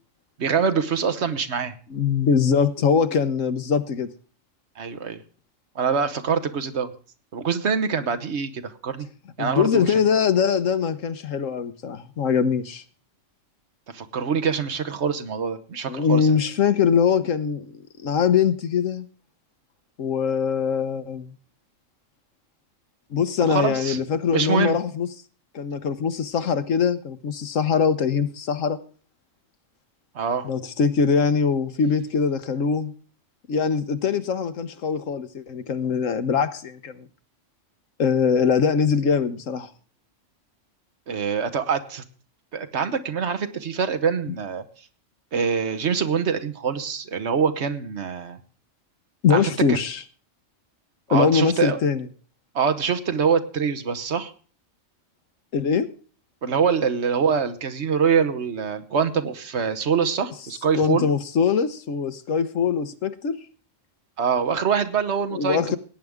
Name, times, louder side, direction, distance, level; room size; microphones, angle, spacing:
voice 1, 0.4-1.7 4.8-5.2 5.7-6.9 7.3-9.1 9.4-9.9 13.9-16.4 23.5-24.0 24.3-24.8 30.1-30.5 41.1-42.0 42.5-44.6 45.3-48.4 49.3-49.8 51.1-51.8 52.5-54.3 56.4-61.1 64.2-65.8, right 6 dB, 60° right, 1.3 m, -24 dB
voice 2, 1.9-4.1 9.4-12.8 15.9-17.7 18.0-19.1 20.0-21.3 23.1-25.1 25.5-28.8 30.4-32.9 33.5-37.1 38.0-39.7 49.2-50.0 51.1-52.1 55.5-55.9 60.7-63.4 65.3-65.8, left 6 dB, 85° left, 1.4 m, -22 dB
17.5 x 9.3 x 3.6 m
omnidirectional pair, 1.3 m